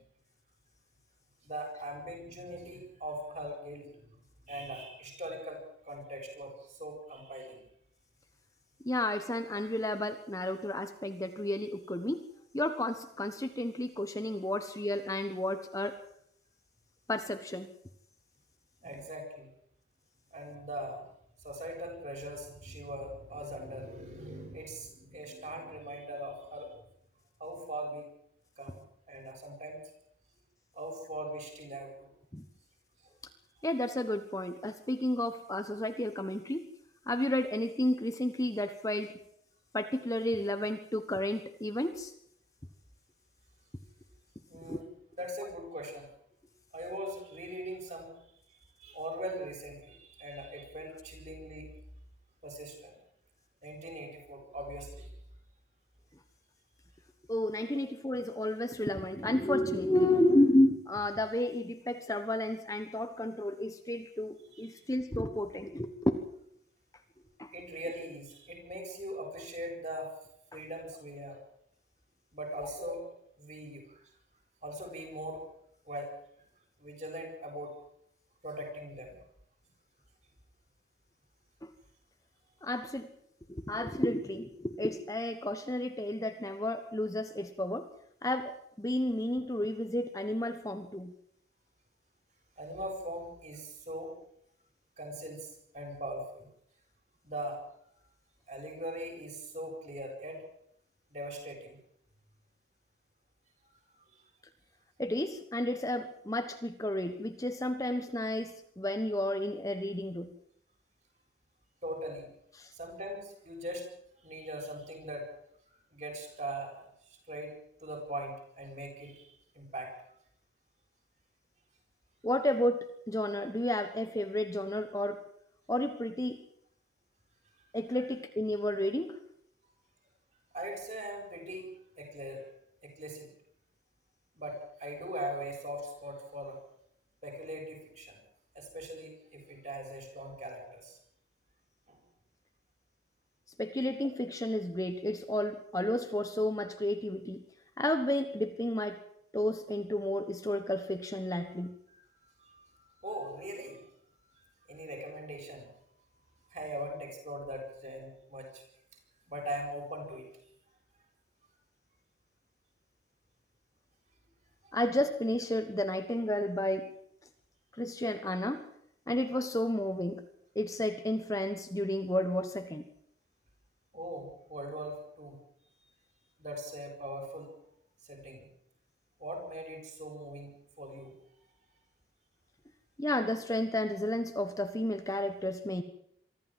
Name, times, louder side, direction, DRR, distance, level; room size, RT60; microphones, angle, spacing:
voice 1, 1.4-3.9 4.5-7.6 14.5-14.6 18.8-19.5 20.3-21.0 21.4-26.8 27.4-28.0 28.6-29.8 30.8-32.1 44.5-44.8 45.1-46.1 46.7-48.1 48.8-51.7 52.4-53.0 53.6-55.1 64.5-64.6 67.5-70.1 70.5-71.4 72.3-73.1 73.4-74.0 74.6-75.4 75.8-76.1 76.8-77.7 78.4-79.2 92.6-94.1 95.0-96.5 97.2-97.6 98.5-100.4 101.1-101.8 103.7-103.8 111.8-112.3 112.7-113.8 114.2-115.4 115.9-117.5 117.8-119.9 130.5-131.7 132.0-132.4 132.8-133.3 134.3-136.6 137.2-138.2 138.5-141.0 141.9-142.0 151.9-153.9 154.4-155.7 156.0-158.6 159.3-160.3 164.6-164.7 173.9-175.4 176.4-177.5 178.0-178.4 179.2-181.1, equal, 40° right, 1 dB, 7.9 m, -41 dB
voice 2, 8.8-12.2 12.5-16.0 17.1-17.7 32.3-32.4 33.6-36.7 37.1-39.1 39.7-42.1 44.6-44.8 57.3-66.2 67.4-67.5 70.5-70.6 81.6-81.7 82.6-83.1 83.5-87.9 88.2-91.1 105.0-110.3 112.6-112.7 122.2-125.2 125.7-126.4 127.7-129.2 143.6-147.4 147.8-149.0 149.3-151.7 164.7-166.9 167.8-168.7 169.1-170.2 170.5-172.8 183.0-185.8, left 1 dB, 20° left, 8 dB, 1.3 m, -31 dB
24.0 x 14.0 x 7.7 m, 0.71 s
head